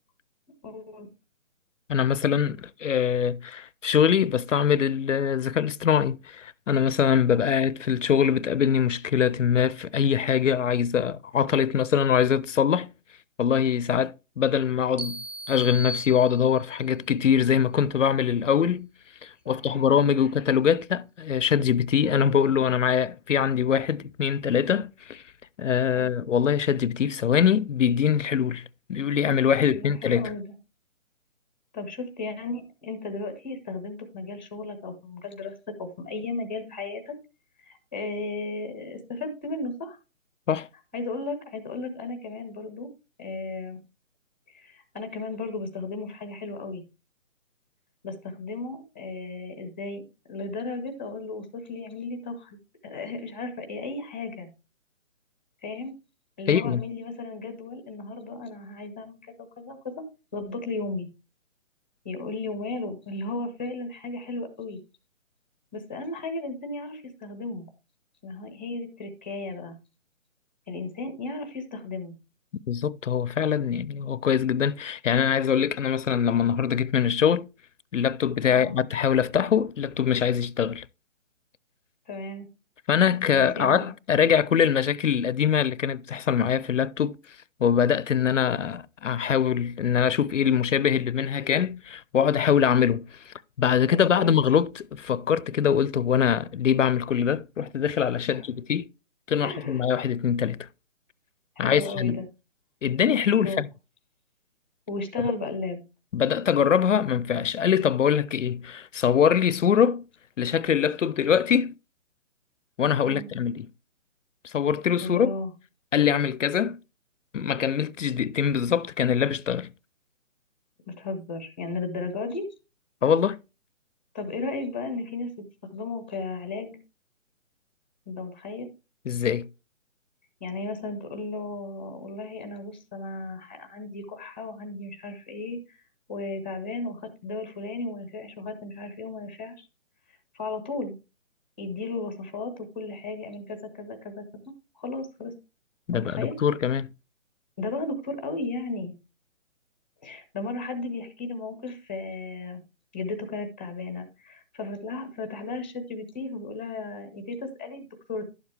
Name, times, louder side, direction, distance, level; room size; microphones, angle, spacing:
voice 1, 0.6-1.1 19.4-19.8 20.2-20.3 25.9-26.1 29.5-30.4 31.7-37.1 37.7-40.0 40.9-42.9 43.2-43.8 44.5-46.8 48.0-50.0 50.3-52.6 52.8-54.5 55.6-55.9 56.4-60.0 60.3-61.1 62.0-64.8 65.7-67.7 68.2-69.8 70.7-72.1 78.4-78.8 82.1-82.5 83.3-83.9 93.9-94.4 98.3-98.4 99.4-99.8 101.6-102.2 103.4-103.7 104.9-105.8 113.0-113.3 115.0-115.5 120.9-122.5 124.1-125.3 125.7-126.8 128.1-128.7 130.4-135.8 136.1-139.7 140.3-141.0 141.6-144.3 144.7-145.3 145.9-146.3 147.6-148.9 150.0-152.6 152.9-158.3, left 3 dB, 10° left, 0.6 m, -35 dB
voice 2, 1.9-12.9 13.4-15.2 15.5-18.9 19.2-25.2 25.6-30.3 40.5-40.7 56.5-56.8 72.7-77.5 77.9-80.8 82.9-87.1 87.6-98.4 98.7-98.8 99.3-100.6 101.6-102.2 102.8-103.7 106.1-110.0 110.4-111.7 112.8-113.7 114.4-115.3 115.9-116.8 117.3-119.7 123.0-123.4 129.1-129.4 145.9-146.9, left 8 dB, 70° left, 0.5 m, -23 dB
sound 1, 15.0-16.9, right 1 dB, 65° right, 1.8 m, -37 dB
11.5 x 7.2 x 3.3 m
hypercardioid pair, 160°, 40 cm